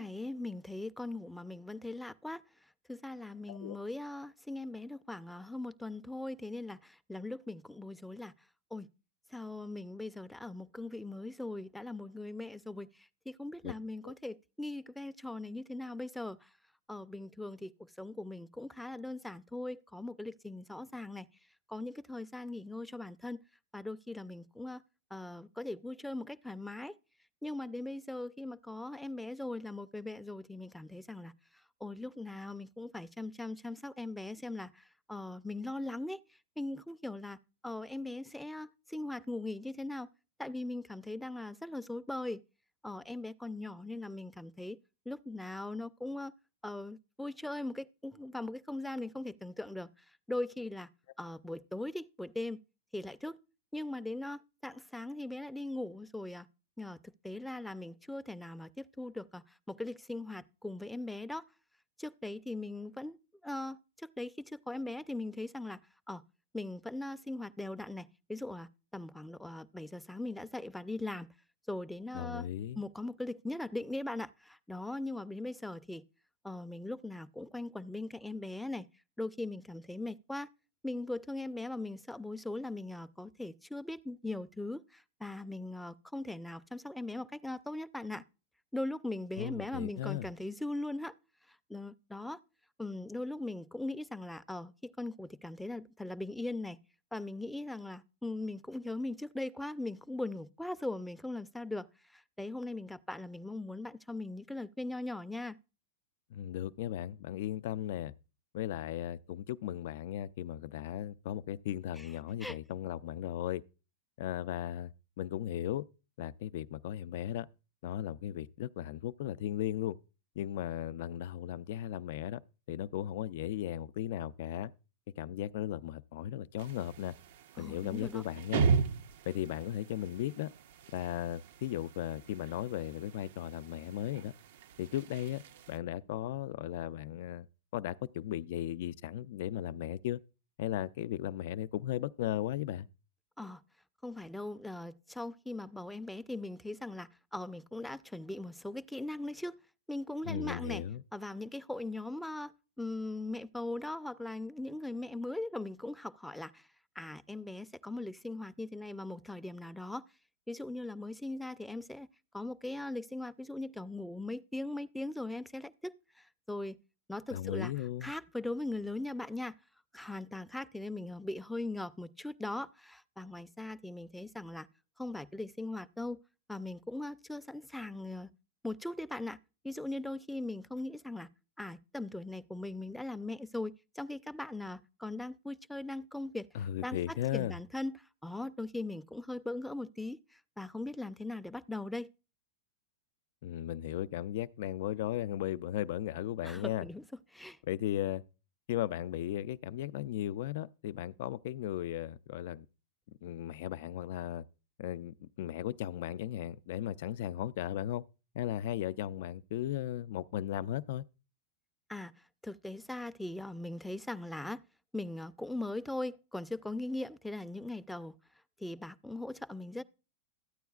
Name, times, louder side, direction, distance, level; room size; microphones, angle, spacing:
voice 1, 0.0-2.4 2.9-8.3 8.7-8.9 9.3-16.5 16.9-21.3 21.7-23.4 23.7-24.8 25.1-27.0 27.4-31.3 31.8-36.2 36.6-37.4 37.6-40.1 40.4-42.4 42.8-44.8 45.1-46.3 46.6-49.9 50.3-50.9 51.2-52.6 52.9-53.4 53.7-56.5 56.8-61.4 62.0-63.2 63.4-63.8 64.2-66.2 66.5-71.3 71.7-72.5 72.8-76.0 76.4-78.9 79.2-80.5 80.8-88.2 88.7-91.1 91.7-92.4 92.8-96.8 97.1-105.6 112.0-112.1 112.4-112.6 127.6-128.2 143.4-143.6 144.0-149.6 149.9-150.8 151.1-152.5 152.8-156.7 157.0-160.0 160.5-162.1 162.3-166.8 167.1-167.7 168.0-169.5 169.9-174.7 175.0-176.2 176.5-178.3 178.6-179.4 179.6-181.3 181.6-186.5 186.8-192.1 196.4-197.0 197.3-197.6 211.9-212.1 212.4-214.6 214.9-218.1 218.6-219.8, left 2 dB, 5° left, 0.5 m, -40 dB
voice 2, 72.1-72.8 89.4-90.3 106.3-108.1 108.5-113.6 114.2-114.9 115.2-115.8 116.2-117.5 117.8-120.0 120.4-122.4 122.7-124.7 125.2-127.1 127.6-128.7 129.3-130.5 130.9-134.3 134.8-135.4 135.7-137.5 137.7-140.2 140.6-142.9 150.3-151.0 167.3-168.1 186.5-187.5 193.4-196.9 197.7-198.2 198.7-202.7 203.2-204.4 204.8-208.0 208.3-211.0, left 12 dB, 65° left, 0.4 m, -36 dB
sound 1, 126.6-135.8, right 5 dB, 70° right, 0.6 m, -37 dB
13.5 x 9.1 x 2.4 m
hypercardioid pair, 125°, 0 cm